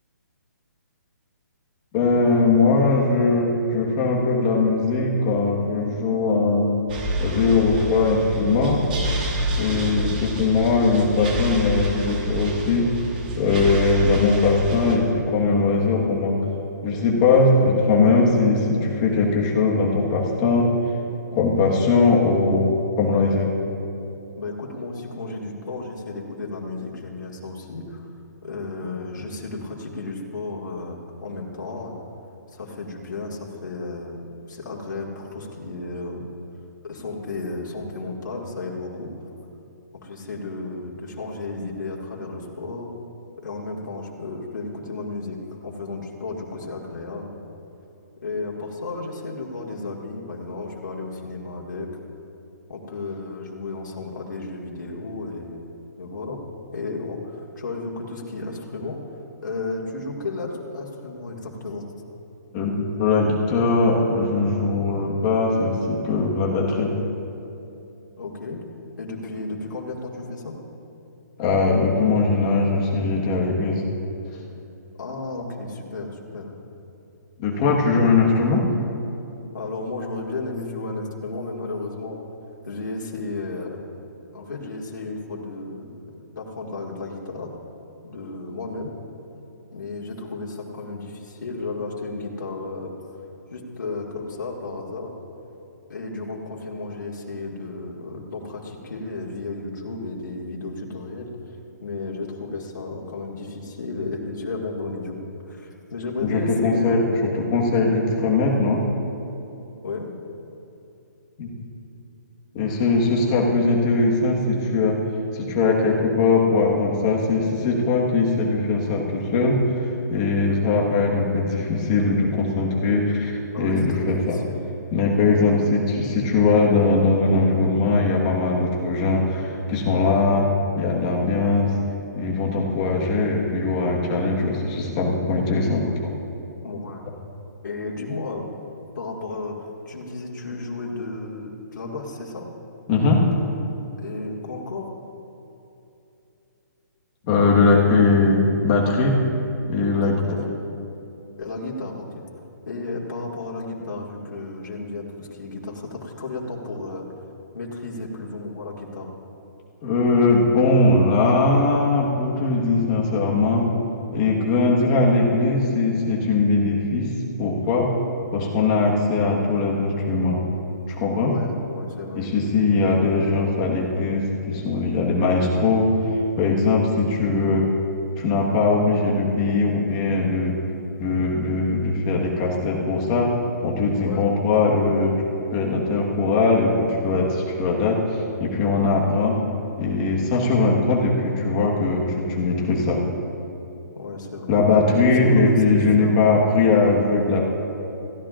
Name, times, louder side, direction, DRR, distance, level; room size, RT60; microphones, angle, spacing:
voice 1, 1.9-6.7 7.2-8.8 9.6-12.9 13.3-16.4 16.8-20.7 21.3-23.5 62.5-66.9 71.4-73.8 77.4-78.6 106.2-108.8 111.4-111.5 112.5-115.0 115.3-119.6 120.1-124.4 124.9-130.4 130.7-131.7 132.1-135.8 142.9-143.2 147.3-149.1 149.7-150.5 159.8-163.7 164.1-167.1 167.4-167.9 168.3-170.4 170.9-171.3 172.1-175.9 176.4-177.7 178.2-180.5 181.0-183.3 183.6-185.1 185.5-189.4 189.8-193.0 194.5-197.4, left 3 dB, 20° left, -2 dB, 1.4 m, -20 dB
sound 1, 6.9-15.0, right 1 dB, 30° right, 1.3 m, -27 dB
voice 2, 9.5-10.0 24.4-28.1 28.4-31.9 32.5-36.2 36.8-39.1 39.9-42.9 43.4-47.4 48.2-51.9 52.7-55.6 56.0-56.4 56.7-59.0 59.4-61.8 68.2-68.6 69.0-70.6 75.0-76.5 79.5-82.2 82.6-83.9 84.3-87.5 88.0-88.9 89.7-92.9 93.5-95.1 95.9-101.6 101.8-105.2 105.4-107.3 109.8-110.1 123.5-124.6 136.6-137.0 137.6-138.5 139.0-142.5 144.0-144.9 149.9-150.4 151.4-152.1 152.7-157.0 157.5-159.1 171.2-172.3 184.0-184.2 193.9-194.7 195.3-196.2, left 3 dB, 80° left, -3 dB, 2.1 m, -33 dB
22.5 x 15.0 x 2.5 m, 2.9 s
hypercardioid pair, 175°, 10 cm